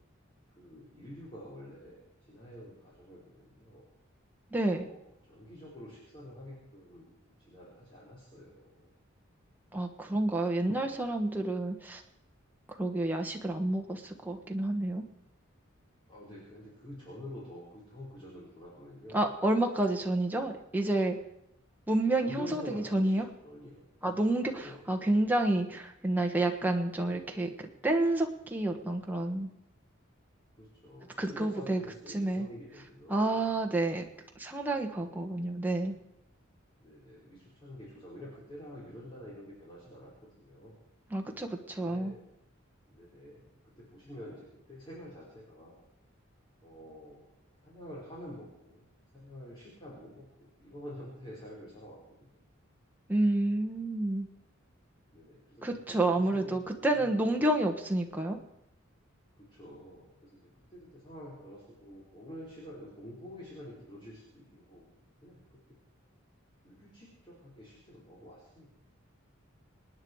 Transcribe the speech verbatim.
그 인류가 원래 진화해온 과정을 보면요. 네. 어 정기적으로 식사를 하게끔 진화를 하지 않았어요. 아, 그런가요? 옛날 사람들은 그러게 야식을 안 먹었을 것 같긴 하네요. 아 네. 근데 그 전으로 더 더 그전으로 아, 돌아가면요. 얼마까지 전이죠? 이제 문명이 형성되기 농경사회까지 전이에요? 전이에요. 아, 농경, 아, 네. 굉장히 옛날이니까 약간 좀 이렇게 그 뗀석기 어떤 그런, 그렇죠. 그, 그, 네, 그쯤에. 천년사막에서 이루어진 아, 네. 상당히 과거군요. 네. 네네. 우리 수천 개 조상 왜냐면 그때랑 유전자나 이런 게 변하진 않았거든요. 아, 그쵸, 그쵸. 근데 네네. 그때 보시면 이제 그때 생활 자체가 어 사냥을 하면 먹고 사냥을 실패하면 못 먹고 이런 형태의 삶을 살아왔거든요. 음, 네네. 그래서 그쵸. 그때그때 아무래도 상황에 그때는 농경이 없으니까요. 그쵸. 그래서 이제 그때그때 상황에 따라서 좀 먹는 시간, 공복의 시간이 길어질 수도 있고 그냥 그렇게 불규칙적하게 실제로 먹어왔습니다.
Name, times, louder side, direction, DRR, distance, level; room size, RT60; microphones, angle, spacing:
voice 1, 0.6-3.9 4.7-5.0 5.3-8.9 16.1-19.3 22.2-23.9 24.5-24.8 30.6-33.4 35.0-35.2 36.8-40.8 41.8-42.2 42.9-45.9 46.6-47.2 47.6-48.9 49.1-52.4 55.1-57.1 59.4-65.6 66.6-68.7, equal, 25° left, -7 dB, 5.1 m, -48 dB
voice 2, 4.5-4.8 9.7-12.0 12.8-15.0 19.1-21.2 21.9-23.3 24.0-29.5 31.2-31.8 32.1-32.5 33.1-34.0 34.4-36.0 41.1-42.1 53.1-54.3 55.6-58.4, right 1 dB, 10° right, 1 dB, 1.4 m, -29 dB
27.0 x 9.7 x 4.8 m, 0.82 s
head